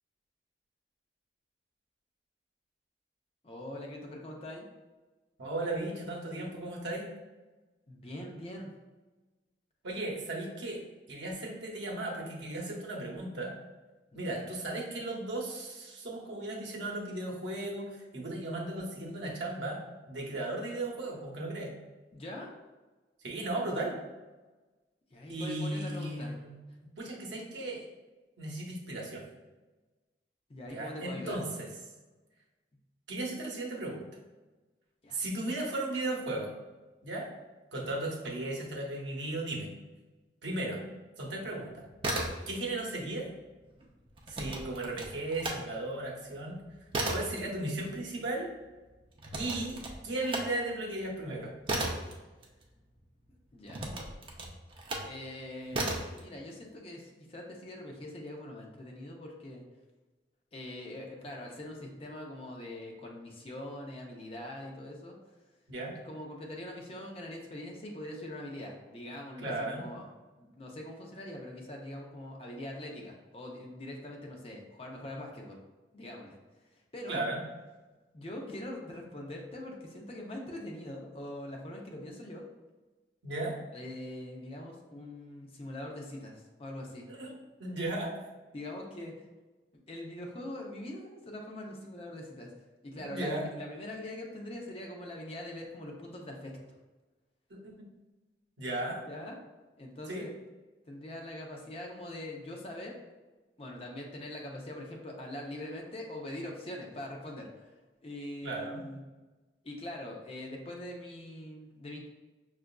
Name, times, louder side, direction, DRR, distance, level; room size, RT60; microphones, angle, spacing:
voice 1, 3.4-4.7 7.9-8.7 14.1-14.4 22.1-22.5 25.1-26.3 30.5-31.4 35.0-35.2 53.5-53.9 55.0-59.7 60.5-65.2 66.0-70.1 70.4-75.6 75.9-76.4 76.9-77.2 78.1-82.5 83.7-87.1 88.5-89.2 89.9-92.5 92.8-96.6 99.1-99.4 99.8-100.3 100.9-103.0 103.6-107.7 108.0-109.0 109.6-112.1, left 1 dB, 30° left, 0 dB, 0.5 m, -43 dB
voice 2, 5.4-7.1 9.8-10.8 11.1-13.5 14.1-21.7 23.2-24.0 25.3-26.5 27.0-27.8 28.4-29.2 30.7-31.7 33.1-34.0 35.1-36.5 37.0-37.3 37.7-39.7 40.4-40.8 41.2-41.8 42.5-43.3 44.3-46.6 47.1-48.5 49.3-51.5 65.7-65.9 69.4-69.8 77.1-77.4 83.2-83.6 87.1-87.3 87.6-88.2 93.0-93.5 97.5-97.9 98.6-99.0 100.1-100.3 108.4-108.8, right 2 dB, 85° right, -2 dB, 0.8 m, -36 dB
sound 1, 41.8-42.8 43.1-45.6 46.0-53.0 53.7-55.1 55.7-56.2, right 2 dB, 30° right, 0.4 m, -36 dB
5.6 x 2.4 x 2.2 m, 1.2 s
head